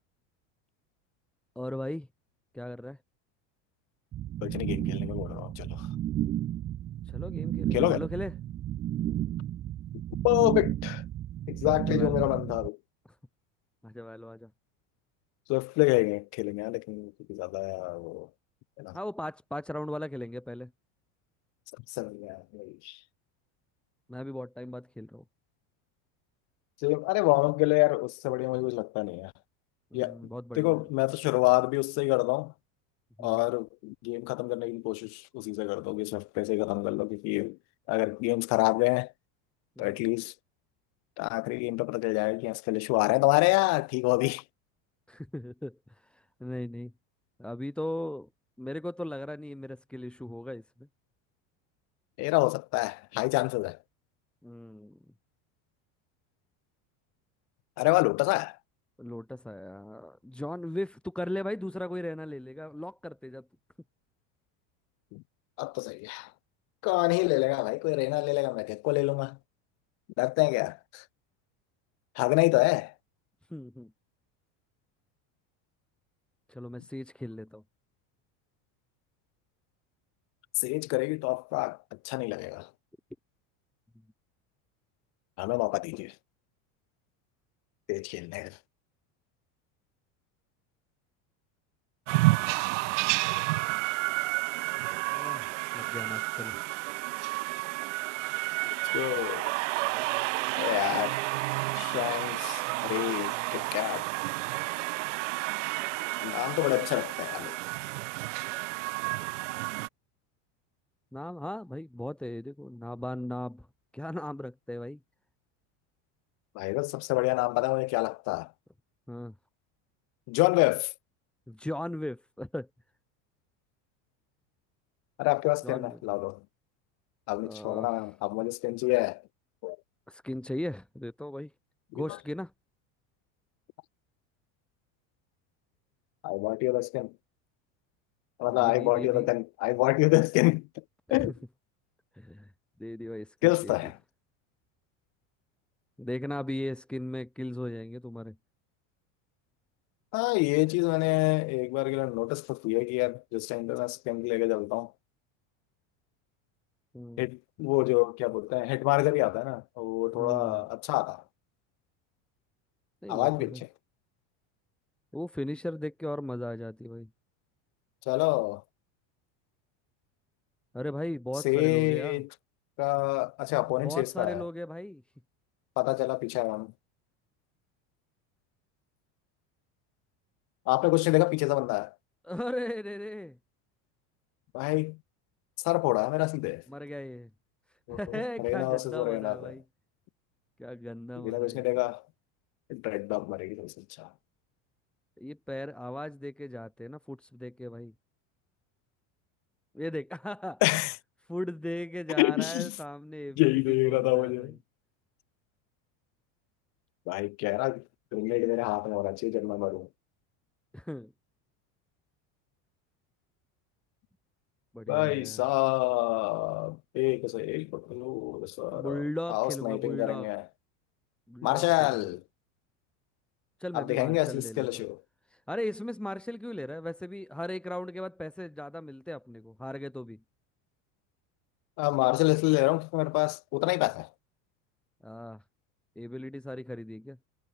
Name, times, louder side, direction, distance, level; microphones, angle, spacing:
voice 1, 1.6-2.1 2.5-3.0 7.0-8.3 11.8-12.2 13.8-14.5 18.9-20.7 24.1-25.2 29.9-30.8 33.2-33.4 39.8-40.0 45.1-46.9 47.4-48.3 48.6-50.9 54.4-55.0 59.0-63.5 73.5-73.9 76.5-77.6 95.1-96.6 111.1-113.7 113.9-115.0 119.1-119.3 121.5-122.7 125.6-126.0 127.4-128.1 130.1-131.5 131.9-132.5 138.4-139.3 141.1-141.3 142.1-142.5 142.8-143.8 146.0-148.4 156.9-157.2 160.2-160.6 163.0-163.6 165.1-167.1 170.7-172.2 173.8-175.0 182.3-183.4 186.7-187.3 187.9-189.6 190.6-191.7 195.2-197.9 199.7-200.8 201.3-204.5 210.7-211.1 214.7-215.4 218.7-220.3 221.3-222.1 223.6-224.8 225.3-230.2 235.0-235.4 236.0-237.2, left 1 dB, 5° left, 7.0 m, -38 dB
sound 1, 4.1-12.7, right 12 dB, 20° right, 0.4 m, -32 dB
voice 2, 4.4-5.9 7.7-8.0 10.2-11.0 11.5-12.8 15.5-18.3 18.8-19.0 21.9-23.0 26.8-29.3 29.9-30.2 30.5-32.5 33.2-37.6 37.9-39.1 39.8-40.3 41.2-44.4 52.2-53.8 57.8-58.6 65.1-65.2 65.6-66.3 66.8-69.4 70.2-71.0 72.2-72.9 80.6-81.8 82.0-82.7 85.4-86.1 87.9-88.6 98.9-99.5 100.5-101.2 101.7-104.0 106.2-107.6 116.5-118.5 120.3-120.9 125.2-126.4 127.3-129.2 129.6-129.8 131.9-132.0 136.2-137.1 138.4-140.7 141.1-141.3 143.4-144.0 150.1-154.9 157.2-161.2 163.1-163.6 168.1-168.6 171.4-172.3 172.8-174.4 175.8-176.7 180.7-181.9 184.5-185.0 185.6-186.6 187.9-188.0 188.4-189.5 191.2-192.0 192.7-194.1 200.6-200.9 202.2-202.7 203.4-204.6 207.1-207.8 208.1-209.9 214.9-219.0 219.3-220.4 221.4-222.2 223.7-225.0 231.8-234.1, left 27 dB, 45° left, 1.2 m, -27 dB
sound 2, 92.1-109.9, right 22 dB, 80° right, 5.2 m, -31 dB
cardioid pair, 165°, 37 cm